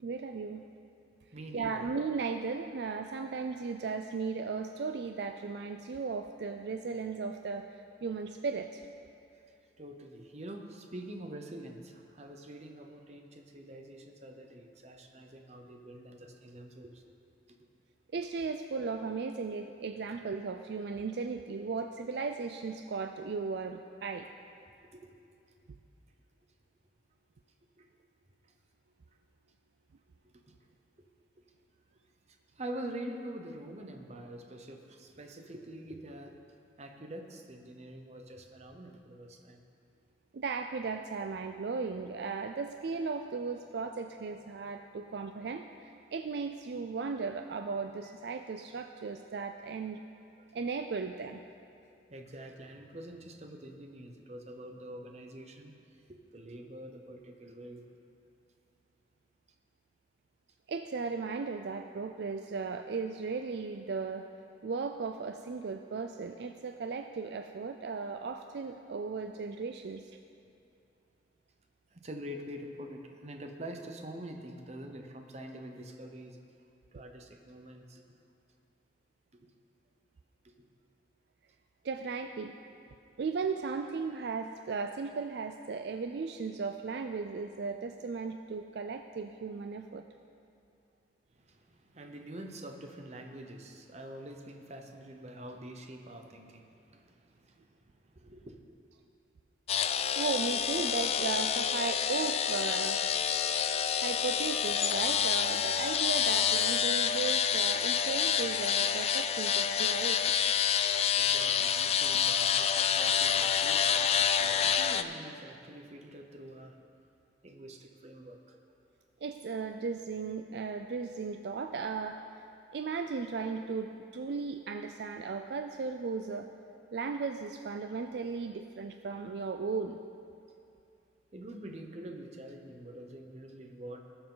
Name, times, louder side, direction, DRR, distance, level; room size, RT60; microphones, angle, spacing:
voice 1, 0.0-0.6 1.5-8.9 18.1-24.3 40.3-50.0 50.5-51.4 60.7-64.3 64.6-70.1 81.8-82.6 83.2-90.0 100.2-103.1 103.9-110.3 119.2-122.4 122.7-123.9 124.1-126.5 126.9-130.0, right 4 dB, 60° right, 6 dB, 0.4 m, -36 dB
voice 2, 1.3-1.8 9.3-9.4 9.8-17.0 17.5-17.6 20.1-20.2 24.9-25.2 27.8-27.9 30.2-30.5 32.3-36.4 36.8-39.6 50.3-50.5 52.1-55.7 56.1-57.9 71.9-76.4 76.9-78.0 79.4-79.5 80.6-80.7 91.4-98.6 107.9-108.1 110.8-116.8 117.4-118.6 131.3-134.0, right 1 dB, 35° right, 4 dB, 0.8 m, -46 dB
sound 1, 99.7-115.0, left 8 dB, 35° left, 0.3 m, -28 dB
18.5 x 7.0 x 3.9 m, 2.6 s
head